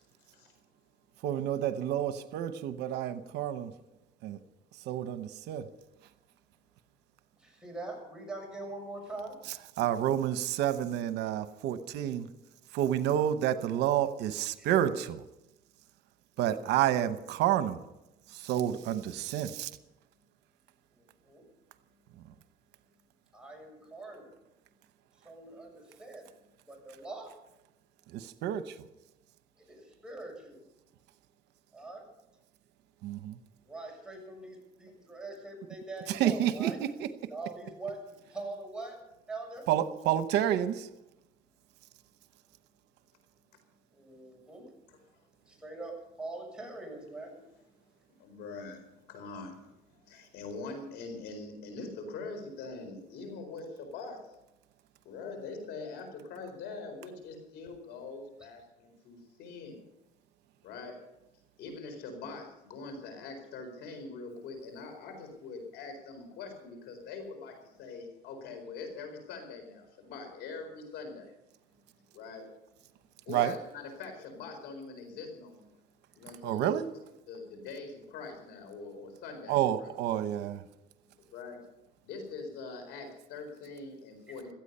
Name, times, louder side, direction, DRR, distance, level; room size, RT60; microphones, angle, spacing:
voice 1, 1.2-3.7 4.2-4.4 4.9-5.6 9.8-12.3 12.7-15.2 16.4-17.8 18.3-19.7 28.1-28.6 33.0-33.4 36.1-36.7 39.7-40.9 73.3-73.5 76.4-76.8 79.5-80.6, right 11 dB, 85° right, 11 dB, 0.9 m, -29 dB
voice 2, 7.4-9.4 14.6-14.7 20.9-21.4 23.3-24.3 25.2-26.3 26.7-27.3 29.6-30.6 31.7-32.0 33.6-36.8 37.3-39.0 39.3-39.7 43.9-44.7 45.5-47.4 84.3-84.4, right 2 dB, 5° right, -1 dB, 7.0 m, -43 dB
voice 3, 48.2-49.6 50.1-54.2 55.0-59.8 60.6-61.0 61.6-71.3 72.1-72.5 73.3-75.7 76.1-76.8 77.3-79.9 81.3-81.6 82.0-84.5, left 4 dB, 85° left, 5 dB, 4.6 m, -43 dB
17.5 x 13.5 x 5.5 m, 0.91 s
cardioid pair, 110°, 17 cm